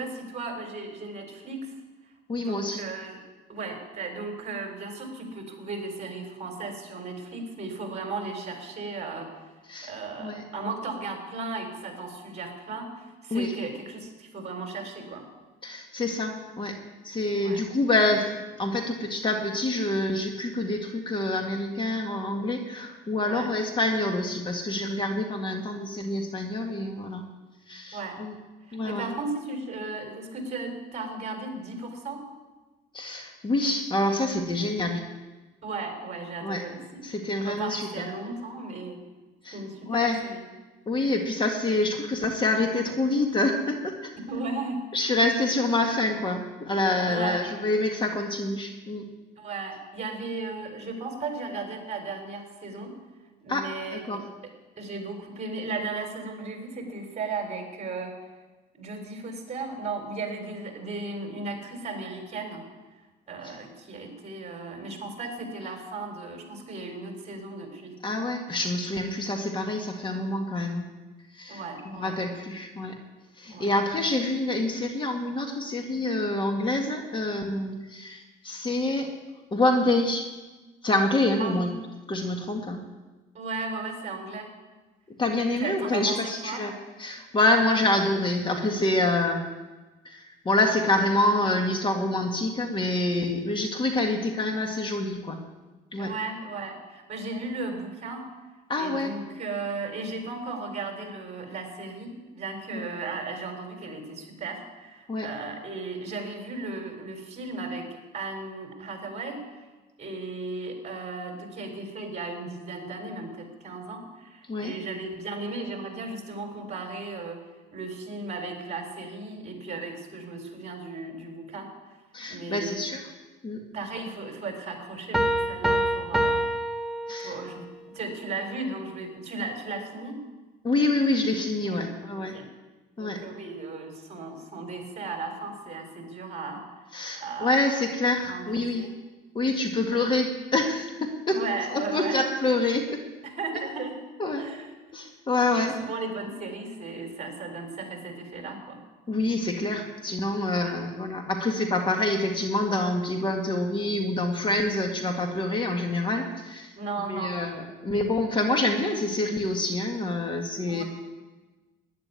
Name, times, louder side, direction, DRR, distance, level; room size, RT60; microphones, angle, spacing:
voice 1, 0.0-1.7 2.4-3.2 3.5-9.3 9.8-15.2 17.4-17.6 23.2-23.5 27.9-28.2 28.7-32.2 35.6-37.0 37.4-39.0 39.5-40.4 44.3-44.8 47.1-47.4 49.4-52.9 53.4-54.2 54.8-58.1 58.7-62.6 63.3-68.0 71.5-72.3 73.5-73.7 81.4-81.8 83.3-84.5 85.6-86.6 96.0-98.3 98.8-107.9 108.1-109.4 110.0-117.4 117.7-121.7 122.3-122.8 123.7-126.4 127.2-127.7 127.9-130.2 131.6-131.9 132.1-132.5 133.0-136.6 137.2-137.8 138.2-138.9 139.9-140.0 141.3-142.2 143.2-144.0 144.4-144.7 145.0-145.1 145.5-148.8 150.6-150.7 156.8-157.3 160.7-160.8, right 3 dB, 40° right, 4 dB, 4.0 m, -36 dB
voice 2, 2.3-2.8 9.7-9.9 10.2-10.4 13.3-13.5 15.6-16.8 17.0-27.3 27.7-28.3 28.7-29.1 32.9-35.0 36.4-36.6 37.0-38.1 39.4-39.6 39.9-40.2 40.9-44.1 44.9-49.0 53.5-53.7 53.9-54.2 63.4-63.6 68.0-70.9 71.4-71.6 71.9-73.0 73.4-79.1 79.5-80.3 80.8-81.7 82.1-82.8 85.2-86.7 87.0-89.5 90.0-95.4 95.9-96.1 98.7-99.1 102.7-102.9 105.1-105.3 114.5-114.7 122.1-123.0 123.4-123.6 127.1-127.4 130.6-132.4 133.0-133.2 136.9-138.8 139.3-141.4 141.9-143.0 144.2-144.4 144.9-145.8 149.1-156.7 157.1-160.8, left 2 dB, 30° left, 4 dB, 2.0 m, -26 dB
Piano, 125.1-127.6, right 1 dB, ahead, 1.4 m, -26 dB
12.5 x 10.5 x 9.6 m, 1.2 s
cardioid pair, 110°, 17 cm